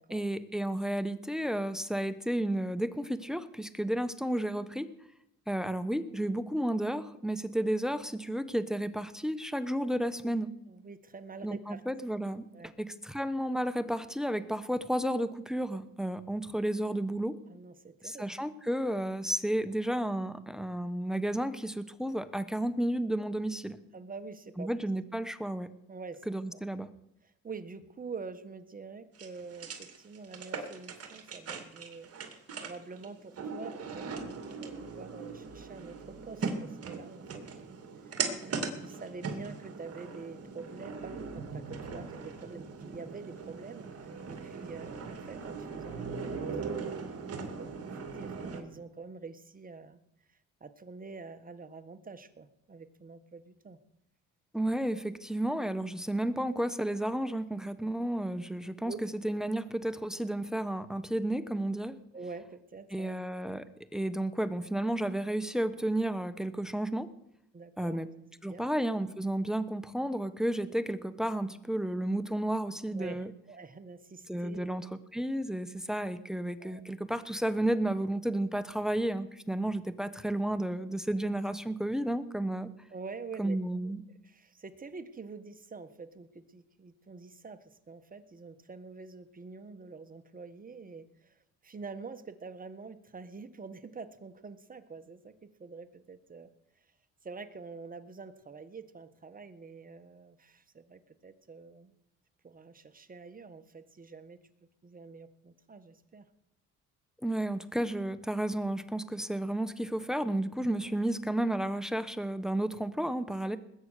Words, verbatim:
Et et en réalité, heu, ça a été une déconfiture puisque dès l'instant où j'ai repris, heu, alors oui, j'ai eu beaucoup moins d'heures, mais c'était des heures, si tu veux, qui étaient réparties chaque jour de la semaine. Oui, très mal Donc en fait, réparti. voilà, Ouais. extrêmement mal réparties avec parfois trois heures de coupure, heu, entre les heures de boulot. Ah non, c'est terrible. Sachant que, heu, c'est déjà un un magasin qui se trouve à quarante minutes de mon domicile. Ah bah oui, c'est En pas fait, je n'ai possible. pas le choix, ouais, Ouais, que de c'est rester ça. là-bas. Oui, du coup, heu, je me dirais qu'effectivement la meilleure solution, ça va être de probablement pour toi, tu vas devoir, heu, chercher un autre poste parce que là, en fait, ils savaient bien que tu avais des problèmes, enfin, pas que tu as des problèmes, qu'il y avait des problèmes et puis, heu, en fait, quand tu les as montrés, tu peux profiter. Enfin, ils ont quand même réussi à à tourner à à leur avantage, quoi, avec ton emploi du temps. Ouais, effectivement et alors je sais même pas en quoi ça les arrange, hein, concrètement, heu, je je pense que Oui. c'était une manière peut-être aussi de me faire un un pied de nez, comme on dirait Ouais, peut-être, et ouais. heu et donc ouais, bon, finalement, j'avais réussi à obtenir, heu, quelques changements, heu, D'accord, mais c'est toujours bien ça. pareil, hein, en me faisant bien comprendre que j'étais quelque part un petit peu le le mouton noir aussi Ouais, de ouais, de de d'insister. l'entreprise et c'est ça et que et que quelque part tout ça venait de ma volonté de ne pas travailler, hein, que finalement j'étais pas très loin de de cette génération covid, hein, comme, heu, Ouais, ouais, mais comme on c'est terrible qu'ils vous disent ça, en fait, ou que tu qu'ils t'ont dit ça, parce qu'en fait, ils ont une très mauvaise opinion de leurs employés et finalement, est-ce que tu as vraiment envie de travailler pour des patrons comme ça, quoi? C'est ça qu'il faudrait peut-être, heu c'est vrai qu'on a besoin de travailler, trouver un travail, mais heu, c'est vrai que peut-être, heu, tu pourras chercher ailleurs, en fait, si jamais tu peux trouver un meilleur contrat, j'espère. Ouais, en tout cas, je tu as raison, hein, je pense que c'est vraiment ce qu'il faut faire. Donc du coup, je me suis mise quand même à la recherche, heu, d'un autre emploi, hein, en parallèle.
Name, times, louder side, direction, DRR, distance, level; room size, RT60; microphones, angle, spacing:
voice 1, 0.1-4.9 5.5-10.5 11.4-12.5 12.8-17.4 18.0-23.8 24.6-25.7 26.3-26.9 54.5-58.9 59.2-62.0 62.9-63.6 63.9-67.1 67.8-68.1 68.4-73.3 74.3-74.8 75.1-82.7 83.4-84.0 107.2-113.6, right 1 dB, ahead, 13 dB, 1.0 m, -32 dB
voice 2, 10.7-11.8 12.5-12.7 17.5-18.2 23.9-24.7 25.9-26.6 27.2-50.0 50.3-53.8 58.8-59.0 62.1-63.2 67.5-68.0 68.5-68.7 72.9-74.7 76.6-76.8 82.9-83.6 83.8-83.9 84.2-96.5 97.2-101.9 102.4-104.4 104.8-106.2, right 4 dB, 30° right, 10 dB, 1.5 m, -46 dB
sound 1, 29.2-48.6, right 5 dB, 50° right, 2.6 m, -39 dB
20.0 x 8.9 x 6.6 m, 0.81 s
cardioid pair, 90°, 30 cm